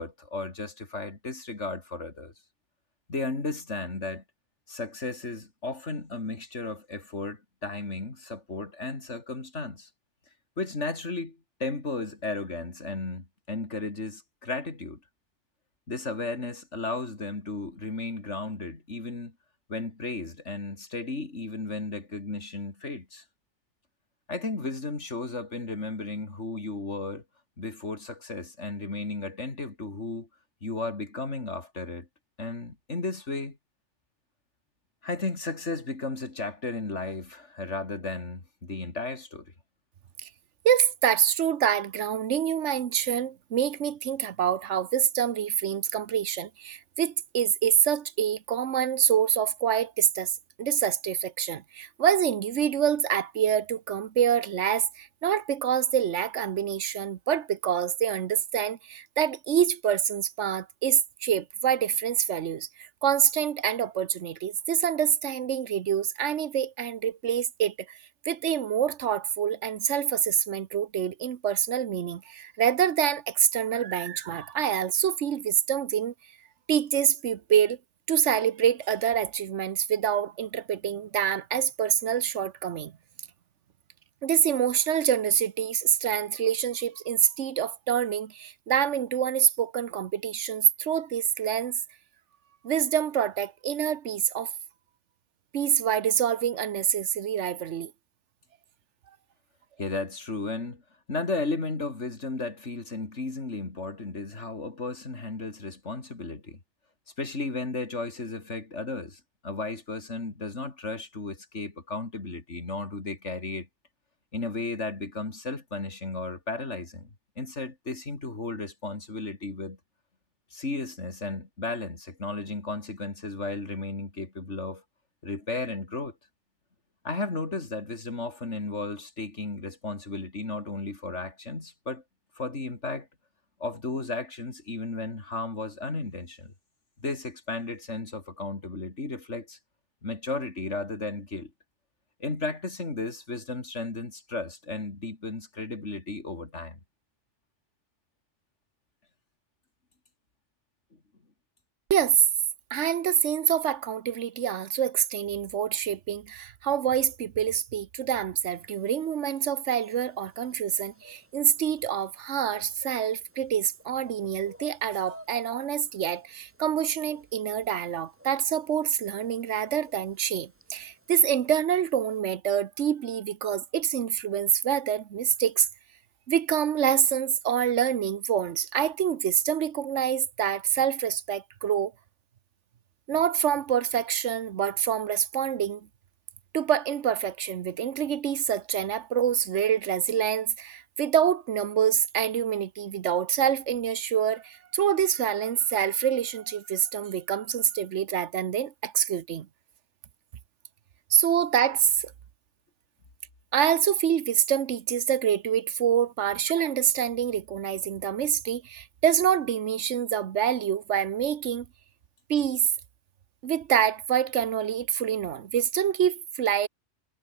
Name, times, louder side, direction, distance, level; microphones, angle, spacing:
voice 1, 0.0-2.3 3.1-4.2 4.7-9.9 10.6-15.0 15.9-19.3 19.7-23.2 24.3-27.2 27.6-30.3 30.6-32.1 32.4-33.6 35.0-39.5 99.8-100.8 101.1-106.6 107.2-113.7 114.3-119.8 120.5-124.8 125.2-126.1 127.0-132.0 132.4-133.1 133.6-136.5 137.0-139.6 140.0-141.5 142.2-146.8, left 3 dB, 80° left, 3.7 m, -34 dB
voice 2, 40.6-50.3 50.6-68.0 68.3-76.1 76.7-77.8 78.1-82.9 84.2-91.8 92.6-94.5 95.5-97.9 151.9-152.2 152.7-175.7 176.3-181.9 183.1-185.8 186.5-199.5 201.1-202.1 203.5-211.6 212.3-212.7 213.4-216.7, right 9 dB, 80° right, 1.2 m, -26 dB
sound 1, 158.3-172.2, equal, 10° right, 7.7 m, -55 dB
omnidirectional pair, 1.2 m